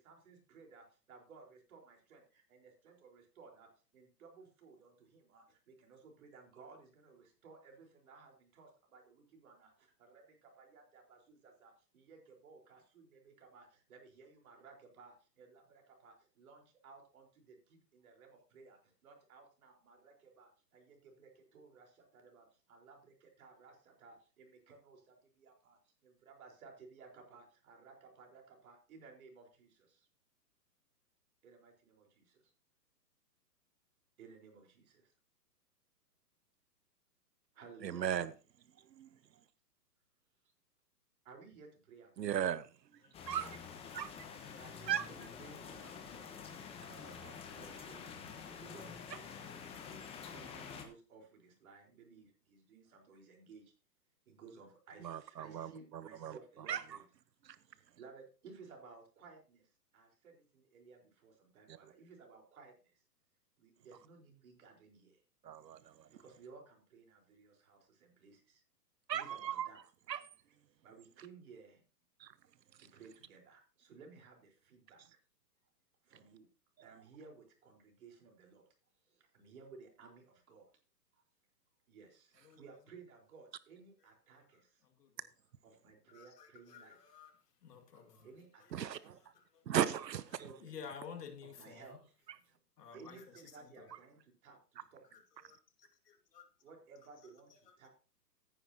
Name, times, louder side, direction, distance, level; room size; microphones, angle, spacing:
voice 1, 0.0-30.1 31.4-32.5 34.2-35.1 37.5-38.1 41.2-42.4 44.6-46.3 47.4-49.0 50.1-53.7 54.3-57.0 57.6-63.0 63.6-65.2 66.1-68.6 69.1-69.8 70.8-71.8 72.8-75.0 76.0-76.5 76.8-78.7 79.0-80.7 81.1-81.2 81.9-84.8 85.6-87.0 88.2-89.2 89.9-90.7 91.4-92.1 92.5-92.6 92.9-95.2 96.6-97.9, right 4 dB, 55° right, 4.4 m, -58 dB
voice 2, 37.8-38.3 38.9-39.1 42.2-42.7 43.3-43.6 44.0-44.1 44.9-45.1 46.9-47.3 55.0-56.4 56.7-57.0 57.4-57.6 65.4-66.1 69.1-69.7 70.1-70.2 72.2-72.3 88.7-89.0 89.7-90.2, right 9 dB, 85° right, 0.8 m, -36 dB
sound 1, 43.1-50.8, left 6 dB, 10° left, 1.1 m, -48 dB
voice 3, 82.4-82.7 84.8-85.1 86.1-88.3 88.6-88.8 89.2-89.6 90.6-92.0 92.8-93.9 95.1-96.5 97.2-97.3 97.6-97.9, left 6 dB, 70° left, 2.4 m, -53 dB
14.0 x 10.0 x 2.9 m
hypercardioid pair, 140°, 49 cm